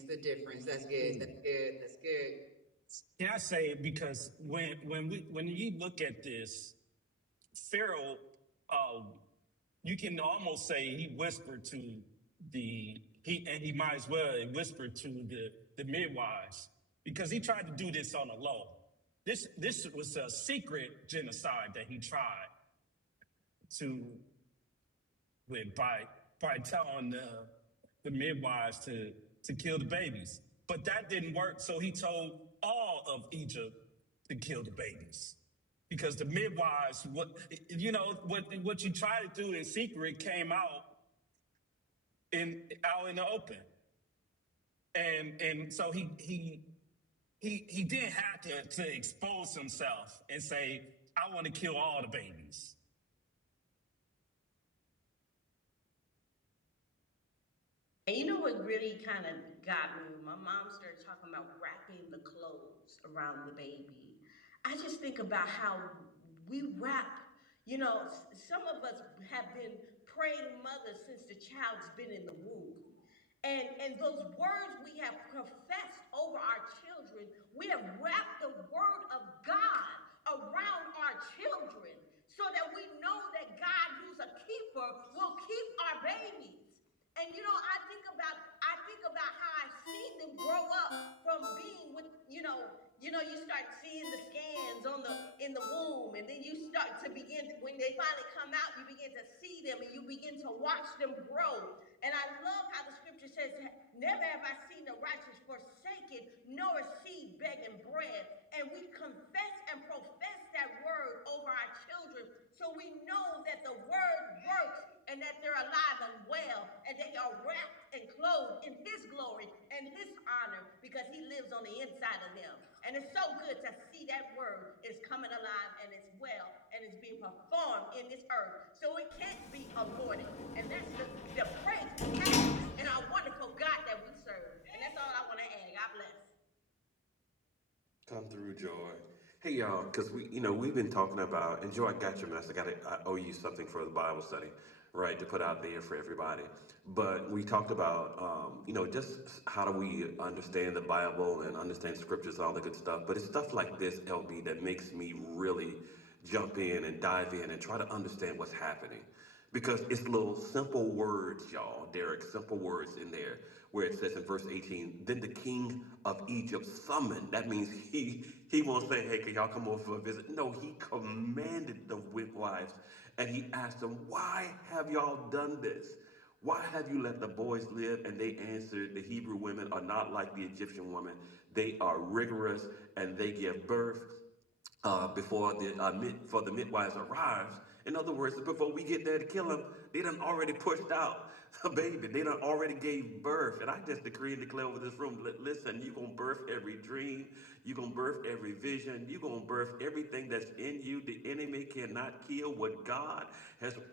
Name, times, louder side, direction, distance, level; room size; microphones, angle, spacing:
voice 1, 0.0-2.3, right 2 dB, 70° right, 4.3 m, -38 dB
voice 2, 1.0-1.4 2.9-6.7 7.5-8.2 8.7-9.2 9.8-12.0 12.4-13.0 13.2-15.5 15.8-16.7 17.1-18.7 19.3-22.5 23.7-24.2 25.5-26.1 26.4-27.5 28.0-29.1 29.4-30.4 30.7-32.3 32.6-33.7 34.3-35.3 35.9-40.8 42.3-42.6 42.8-43.6 44.9-46.6 47.4-50.8 51.2-52.7, right 4 dB, 40° right, 1.3 m, -38 dB
voice 3, 58.1-67.1 67.4-69.8 70.1-73.0 73.4-80.0 80.3-82.0 82.3-86.5 87.2-90.9 91.2-92.7 93.0-101.7 102.0-108.2 108.5-112.3 112.6-130.3 130.5-136.1, left 3 dB, 50° left, 5.3 m, -40 dB
Ringtone, 89.9-92.1 92.5-92.6 94.0-96.3 96.7-96.8, left 4 dB, 75° left, 2.3 m, -45 dB
Sliding door, 129.1-133.2 133.7-133.8, left 3 dB, 35° left, 1.2 m, -38 dB
voice 4, 138.1-139.0 139.4-184.0 184.8-203.8, right 1 dB, 15° right, 3.4 m, -38 dB
27.5 x 24.0 x 8.0 m
head